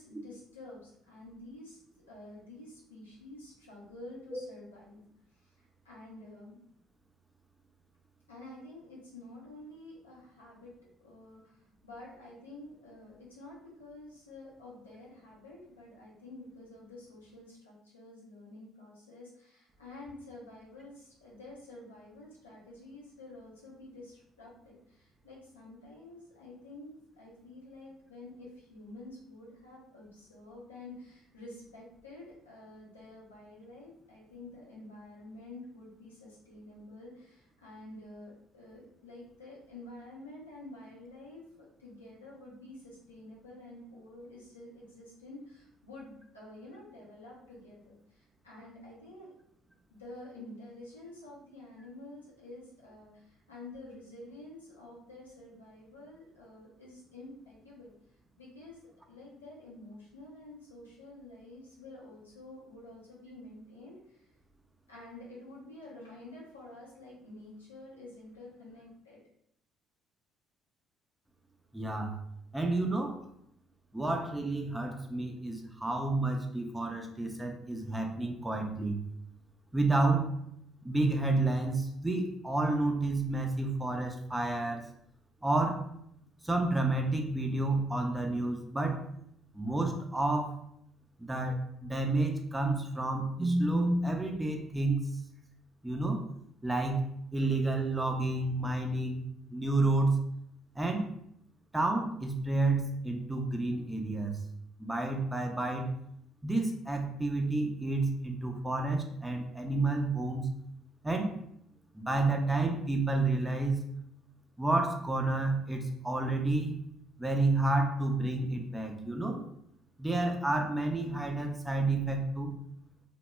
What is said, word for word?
disturbs, and these uh, these species struggle to survive. And uh, and I think it's not only a habit, uh, but I think uh, it's not because uh, of their habit, but I think because of the social structures, learning process, and survival st- their survival strategies will also be disrupted. Like sometimes I think I feel like when if humans would have observed and respected uh, the wildlife, I think the environment would be sustainable. And uh, uh, like the environment and wildlife together would be sustainable and coexistent, would uh, you know develop together. And I think the intelligence of the animals is uh, and the resilience of their survival uh, is impeccable, because like their emotional and social lives will also would also be maintained. And it would be a reminder for us like nature is interconnected. Yeah, and you know what really hurts me is how much deforestation is happening quietly. Without big headlines, we all notice massive forest fires or some dramatic video on the news, but most of the damage comes from slow everyday things, you know, like illegal logging, mining, new roads, and town spreads into green areas. Bite by bite, this activity eats into forest and animal homes, and by the time people realize what's gonna, it's already very hard to bring it back. You know, there are many hidden side effects too.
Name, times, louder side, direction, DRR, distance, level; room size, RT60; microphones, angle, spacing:
voice 1, 0.0-1.8 2.1-5.0 5.3-6.6 8.3-10.7 11.0-49.3 50.0-57.9 58.4-64.3 64.9-69.2, left 2 dB, 85° left, -5 dB, 0.7 m, -49 dB
voice 2, 71.7-72.2 72.5-73.2 73.9-79.0 79.7-80.3 80.8-84.9 85.4-85.8 86.4-89.0 89.5-90.5 91.2-95.0 95.8-96.2 96.6-99.2 99.5-100.2 100.7-101.1 101.7-104.4 104.8-105.9 106.4-110.5 111.0-111.3 111.9-113.8 114.6-116.8 117.2-119.4 120.0-122.5, right 2 dB, 10° right, 3 dB, 0.5 m, -30 dB
2.1 x 2.1 x 3.1 m, 0.74 s
figure-of-eight pair, 50°, 0 cm